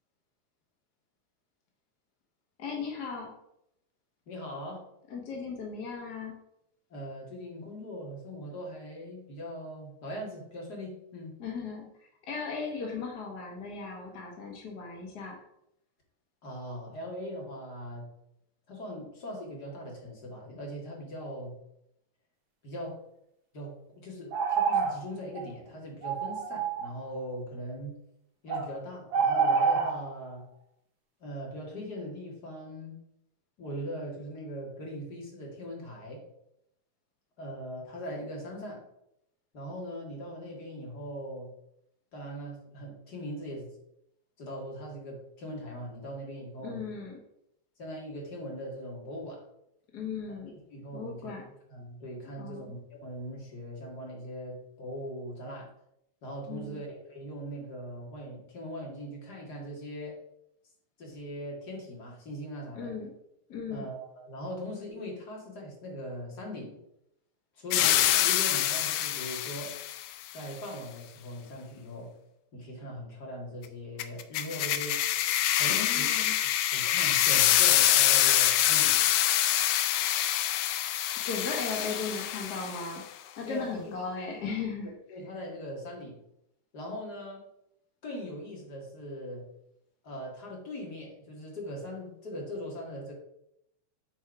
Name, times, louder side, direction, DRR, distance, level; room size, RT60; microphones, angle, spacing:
voice 1, 2.6-3.3 5.1-6.4 11.4-11.9 12.2-15.4 46.6-47.2 49.9-50.5 50.9-51.5 52.4-52.7 56.5-56.8 62.7-63.1 63.5-63.9 75.6-76.4 81.2-83.0 83.4-85.3, left 4 dB, 65° left, 1 dB, 0.9 m, -37 dB
voice 2, 4.3-4.8 6.9-11.4 16.4-18.1 18.7-21.6 22.6-22.9 23.5-28.0 28.4-30.5 31.2-33.0 33.6-36.2 37.4-38.8 39.5-41.5 42.1-43.8 44.4-46.9 47.8-49.4 50.4-55.7 56.2-60.2 61.0-62.9 63.7-66.7 67.5-69.7 70.3-72.1 72.5-75.0 75.5-79.0 83.5-83.9 85.1-86.2 86.7-87.4 88.0-89.5 90.0-93.1, equal, 35° left, -1 dB, 2.1 m, -40 dB
sound 1, 24.3-25.0 25.3-25.5 26.0-27.0 28.5-28.7 29.1-30.0, right 5 dB, 60° right, 1.3 m, -27 dB
sound 2, 67.7-70.0 74.0-82.9, left 13 dB, 85° left, 1.4 m, -25 dB
8.0 x 4.5 x 4.8 m, 0.79 s
omnidirectional pair, 3.4 m